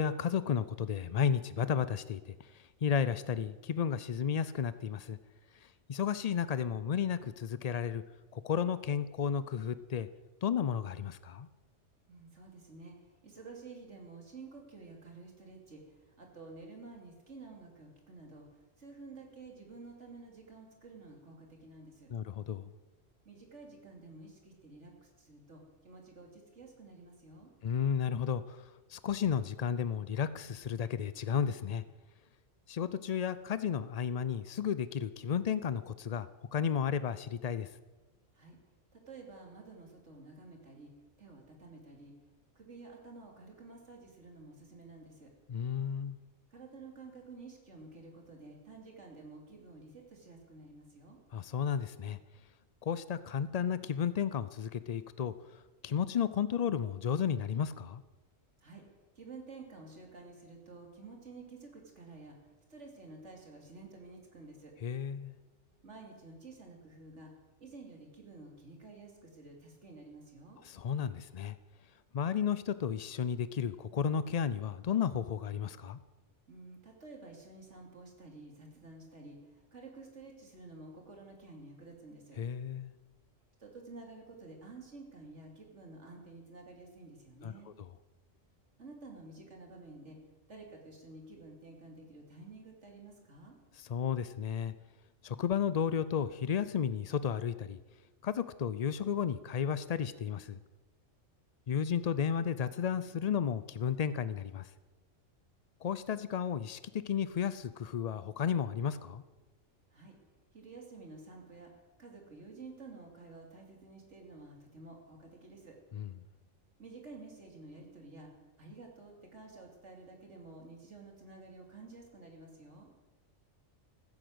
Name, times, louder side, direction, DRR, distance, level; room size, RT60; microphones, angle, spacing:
voice 1, 0.0-5.2 5.6-8.0 8.3-10.1 10.4-11.5 22.1-22.7 27.6-31.8 32.7-37.7 45.5-46.2 51.3-52.2 52.8-55.3 55.8-58.0 64.8-65.3 70.6-71.6 72.1-76.0 82.4-82.9 87.4-87.9 93.8-94.7 95.2-97.8 98.2-100.6 101.7-104.7 105.8-109.2 115.9-116.1, left 7 dB, 75° left, 14 dB, 0.3 m, -33 dB
voice 2, 12.1-22.1 23.2-27.5 38.3-38.6 38.9-40.9 41.2-42.1 42.5-45.3 46.5-51.2 58.6-58.8 59.1-62.4 62.7-64.7 65.8-67.3 67.6-70.6 76.5-82.4 83.6-87.7 88.8-90.2 90.5-93.6 109.9-110.2 110.5-111.7 112.0-115.8 116.8-118.3 118.6-122.9, right 3 dB, 65° right, 1 dB, 3.1 m, -51 dB
14.5 x 10.0 x 7.8 m, 1.3 s
omnidirectional pair, 1.3 m